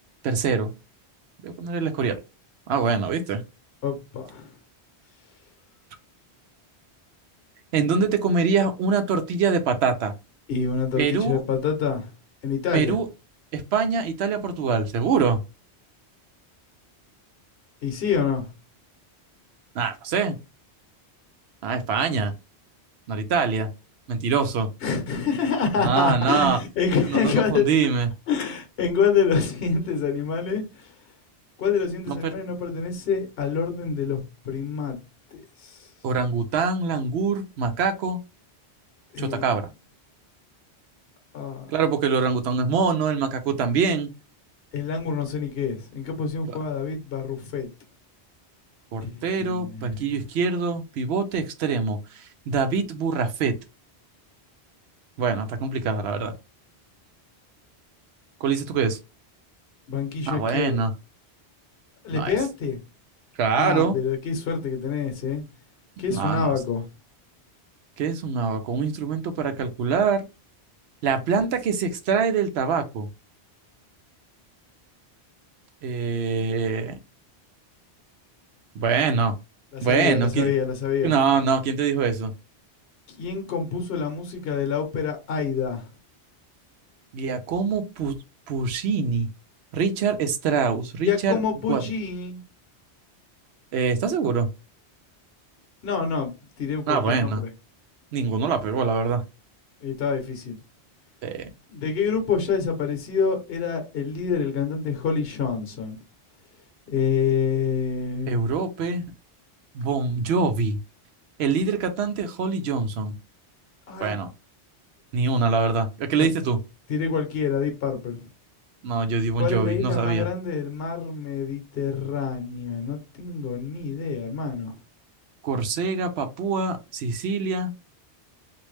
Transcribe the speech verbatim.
Tercero, voy a poner el Escorial. Ah, bueno, ¿viste? Opa. ¿En dónde te comerías una tortilla de patata? ¿Y una tortilla de Perú, patata? En Italia. Perú, España, Italia, Portugal. ¿Seguro? ¿Y sí o no? Ah, no sé. Ah, España. No, Italia. Mentiroso. Ah, ¿En, no. No, en no cuál de, confundime. en cuál de los siguientes animales? ¿Cuál de los siguientes No, pero... animales no pertenece al orden de los primates? Orangután, langur, macaco, Eh, chotacabra. ah, Claro, porque el orangután es mono, el macaco también. el ángulo no sé ni qué es. ¿En qué posición juega Claro. David Barrufet? Portero, Eh, banquillo izquierdo, pivote, extremo. David Burrafet. Bueno, está complicada, la verdad. ¿Cuál dices tú que es? banquillo Ah, izquierdo. bueno. ¿Le Nice. pegaste? Ah, Claro. pero qué suerte que tenés, ¿eh? ¿Qué es un Ah, no sé. ábaco? ¿Qué es un abaco? Un instrumento para calcular la planta que se extrae del tabaco. Eh, bueno, La sabía, la bueno, ¿quién? sabía, la sabía. No, no, ¿quién te dijo eso? ¿Quién compuso la música de la ópera Aida? Giacomo Pu- Puccini, Richard Strauss, Richard Giacomo Wagner. Puccini. Eh, ¿estás seguro? No, no, tiré Ah, cualquier bueno, nombre. ninguno la pegó, la verdad. Estaba difícil. Eh, ¿De qué grupo ya desaparecido era el líder, el cantante Holly Johnson? Eh, Europe, Bon Jovi, el líder cantante Holly Johnson. Ay, Bueno, ni una, la verdad. ¿A qué le diste tú? tiré cualquiera, Deep Purple. No, yo di Bon ¿Cuál es la Jovi, no isla más sabía. grande del mar Mediterráneo? No tengo ni idea, hermano. Córcega, Papúa, Sicilia,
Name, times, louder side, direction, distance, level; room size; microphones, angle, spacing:
voice 1, 0.2-0.7 1.4-2.2 2.7-3.4 7.7-10.1 11.0-11.4 12.7-13.1 13.5-15.4 19.7-20.4 21.6-22.3 23.1-23.7 24.1-24.7 25.8-26.6 27.1-28.1 32.1-32.3 36.0-38.2 39.2-39.6 41.7-44.1 48.9-53.6 55.2-56.3 58.4-59.0 60.3-60.9 62.1-62.3 63.4-64.0 66.1-66.5 68.0-70.2 71.0-73.1 75.8-77.0 78.8-79.3 79.8-80.5 81.0-82.3 87.1-88.2 88.5-89.3 89.7-91.4 91.7-91.8 93.7-94.5 96.9-97.4 98.1-99.2 101.2-101.5 108.3-109.1 109.7-110.8 111.4-113.1 114.0-114.3 115.1-116.6 118.8-120.3 125.4-127.7, right 5 dB, 75° right, 0.8 m, -24 dB
voice 2, 3.8-4.5 10.5-12.1 12.4-13.0 17.8-18.5 24.8-27.6 28.3-30.9 31.6-35.0 35.3-35.9 39.1-39.5 41.3-41.7 44.7-47.7 49.0-50.2 59.9-60.8 62.0-62.8 63.6-65.4 66.0-66.9 79.7-81.1 83.1-85.9 91.0-92.4 95.8-96.3 96.6-97.5 99.8-100.6 101.7-106.0 106.9-108.4 113.9-114.1 116.2-116.3 116.9-118.3 119.4-124.7, left 6 dB, 65° left, 1.0 m, -27 dB
3.0 x 2.6 x 3.2 m
omnidirectional pair, 1.1 m